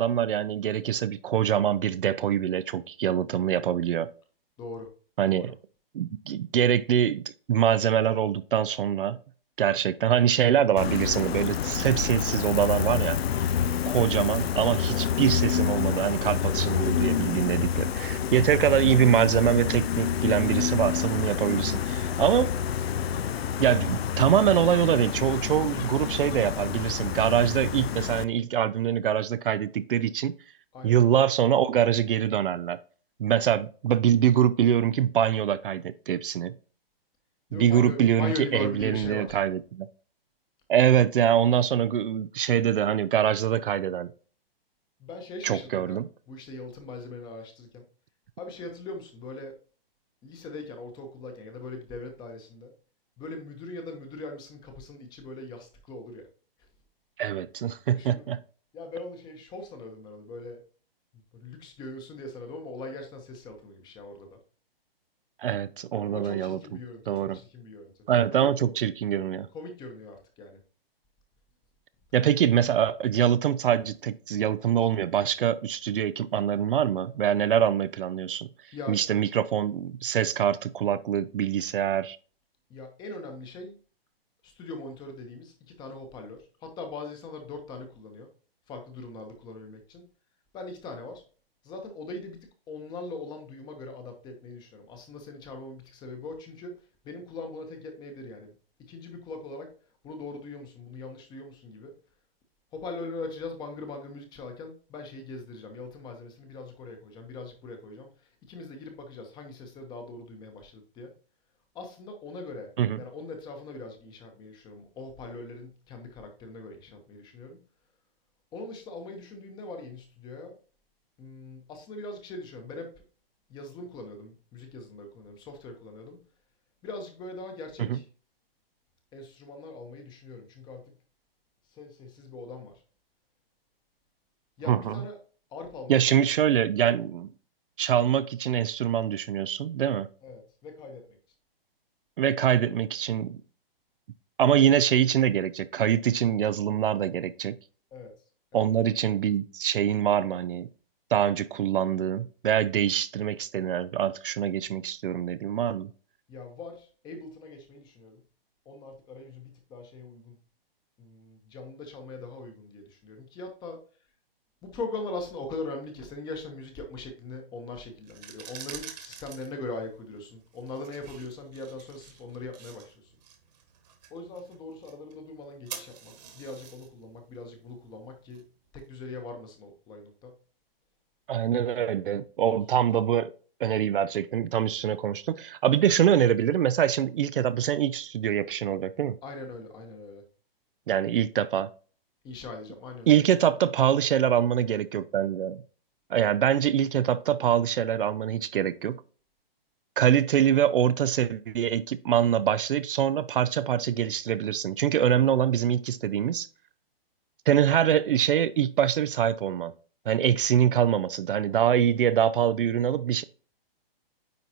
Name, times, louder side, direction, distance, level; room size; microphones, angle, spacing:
voice 1, 0.0-4.1 5.2-5.5 5.9-7.2 7.5-9.2 9.6-13.2 13.8-22.5 23.6-30.3 30.8-32.8 33.2-36.5 37.5-39.9 40.7-44.1 45.4-46.1 57.2-58.4 65.4-66.6 67.1-67.4 68.1-69.5 72.1-78.5 78.9-82.2 112.8-113.0 127.9-128.0 134.7-135.0 135.9-137.3 137.8-140.1 142.2-143.4 144.4-147.6 148.5-150.7 151.1-155.9 181.3-183.3 183.6-189.2 190.9-191.7 193.1-195.6 196.1-199.0 200.0-206.5 207.5-209.7 210.1-213.2, right 10 dB, 65° right, 0.5 m, -24 dB
Gull seagull, 10.8-28.2, left 8 dB, 85° left, 0.5 m, -28 dB
sound 1, 10.8-25.8, right 2 dB, 10° right, 0.8 m, -50 dB
voice 2, 30.7-31.1 37.5-39.4 45.0-47.8 48.4-49.5 50.2-52.7 53.2-56.2 57.9-58.4 58.7-60.6 61.3-64.4 66.1-67.9 68.3-68.7 69.5-70.6 78.7-79.0 82.7-83.7 84.4-88.3 88.7-90.1 90.5-91.2 91.6-92.4 92.7-96.7 97.0-98.5 98.8-99.7 100.0-101.9 102.7-108.1 108.5-111.1 111.7-112.7 113.0-117.6 118.5-120.5 121.2-122.9 123.5-126.2 126.8-128.0 129.1-130.8 131.7-132.7 134.6-135.2 135.5-136.3 140.2-141.2 147.9-148.1 148.5-148.7 156.3-158.2 158.7-160.3 161.0-163.8 164.6-173.1 174.1-178.4 178.7-180.3 189.2-190.2 192.2-193.2 211.5-211.7, left 2 dB, 15° left, 1.0 m, -41 dB
sound 2, 168.0-178.8, right 9 dB, 45° right, 1.3 m, -47 dB
9.4 x 3.9 x 2.9 m
hypercardioid pair, 150°, 30 cm